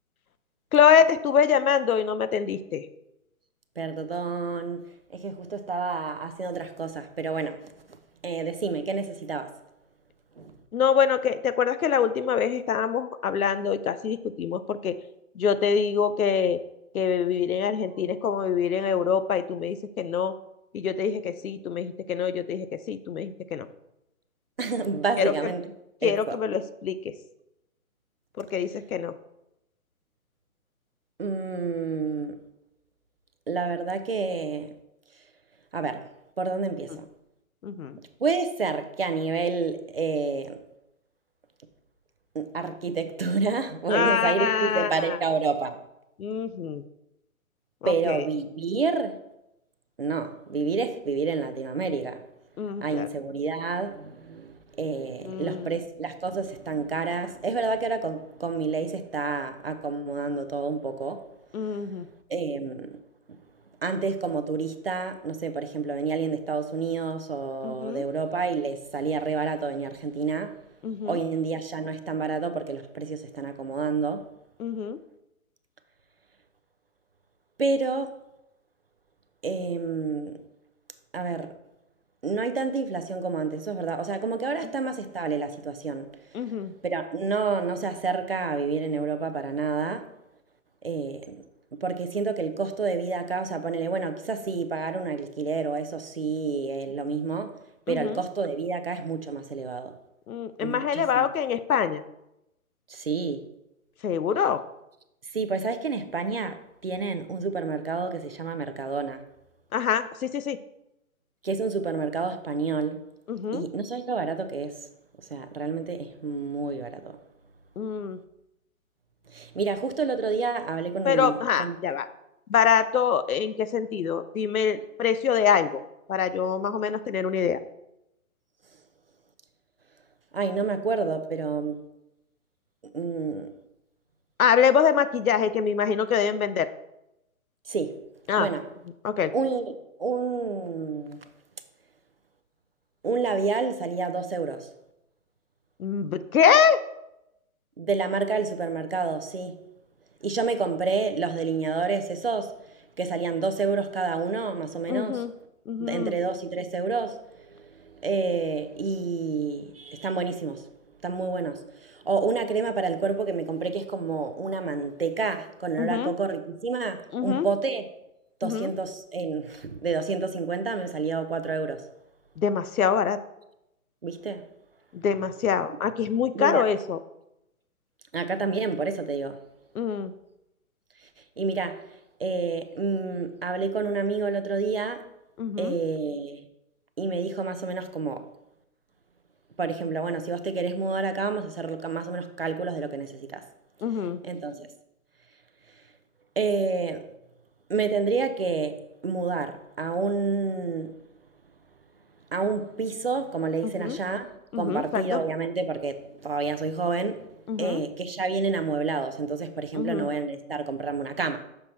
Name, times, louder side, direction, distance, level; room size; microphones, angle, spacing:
voice 1, 0.7-2.9 10.7-15.0 15.3-16.6 16.9-20.3 20.7-23.7 25.2-25.5 26.0-27.1 28.4-29.2 37.6-38.0 43.9-45.2 46.2-46.8 47.8-48.2 52.6-53.1 55.2-55.7 61.5-62.1 67.6-68.0 70.8-71.2 74.6-75.0 86.3-86.7 97.9-98.2 100.3-102.0 104.0-104.6 109.7-110.6 113.3-113.7 117.8-118.2 121.0-122.1 122.5-125.8 126.1-127.6 134.4-136.7 138.3-138.5 139.0-139.3 145.8-146.8 154.9-155.3 155.7-156.1 165.8-166.1 167.1-167.5 168.4-168.7 172.4-173.2 174.9-177.0 179.7-180.1 185.4-185.8 193.8-194.2 203.6-204.0 204.5-205.2 207.5-207.8 209.7-210.1, left 7 dB, 85° left, 0.7 m, -25 dB
voice 2, 3.8-4.8 5.1-7.6 8.2-9.5 10.4-10.5 24.6-25.6 26.0-26.4 31.2-32.4 33.5-34.7 35.7-36.1 36.4-37.1 38.2-40.6 42.3-45.8 47.9-49.1 50.0-52.2 52.8-61.2 61.6-61.9 62.3-63.0 63.8-70.6 71.1-74.3 77.6-78.1 79.4-80.4 81.1-81.5 82.2-86.4 86.8-90.1 90.8-91.4 91.8-97.5 97.9-99.9 100.6-101.3 102.9-103.5 105.3-109.2 111.4-113.0 113.5-114.9 115.2-117.2 119.3-121.8 130.3-131.8 132.9-133.5 137.7-138.0 138.4-138.6 139.3-139.7 140.0-141.2 143.0-144.7 147.8-149.6 150.2-155.2 155.8-160.6 161.0-167.8 168.4-171.8 174.0-174.4 176.3-176.6 178.1-179.4 181.0-181.1 181.4-181.8 182.2-185.0 185.6-186.5 187.0-188.3 189.6-193.4 194.2-194.7 196.4-197.0 197.7-201.0 202.3-204.3 204.6-207.3 207.6-211.4, right 4 dB, 45° right, 0.5 m, -29 dB
6.7 x 5.7 x 4.2 m
hypercardioid pair, 175°, 42 cm